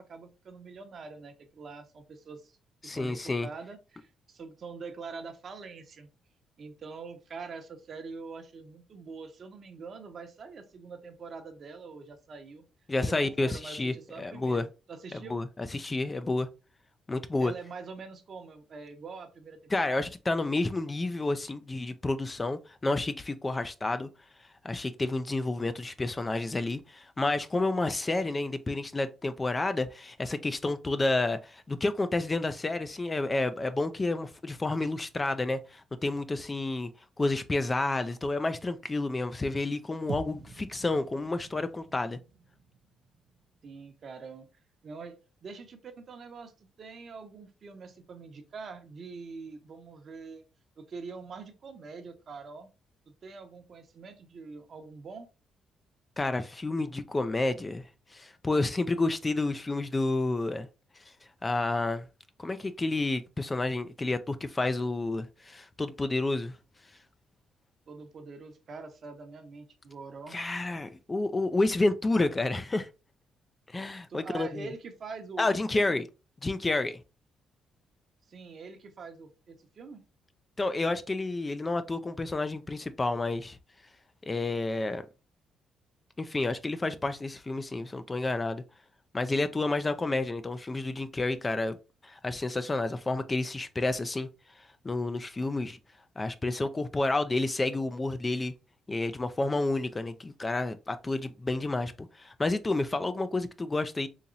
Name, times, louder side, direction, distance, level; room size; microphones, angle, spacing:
voice 1, 0.0-2.6 2.8-6.1 6.6-12.6 13.1-15.4 17.4-20.1 43.6-44.5 44.8-50.4 50.8-52.7 53.1-55.3 67.9-70.4 74.1-76.0 78.3-80.0, right 4 dB, 50° right, 0.8 m, -44 dB
voice 2, 2.8-3.5 12.9-14.6 15.1-16.5 17.1-17.5 19.7-24.1 24.6-36.9 37.2-42.2 56.2-57.8 58.1-60.7 61.1-61.2 61.4-62.1 62.4-66.5 70.3-72.9 73.7-74.7 75.4-76.0 76.4-77.0 80.6-83.6 84.2-85.0 86.2-88.6 89.1-91.8 92.0-94.3 94.8-95.8 96.2-98.5 98.9-104.1, left 2 dB, 25° left, 0.3 m, -30 dB
sound 1, 40.1-44.4, right 4 dB, 70° right, 0.4 m, -46 dB
4.0 x 2.9 x 2.6 m
cardioid pair, 90°, 0 cm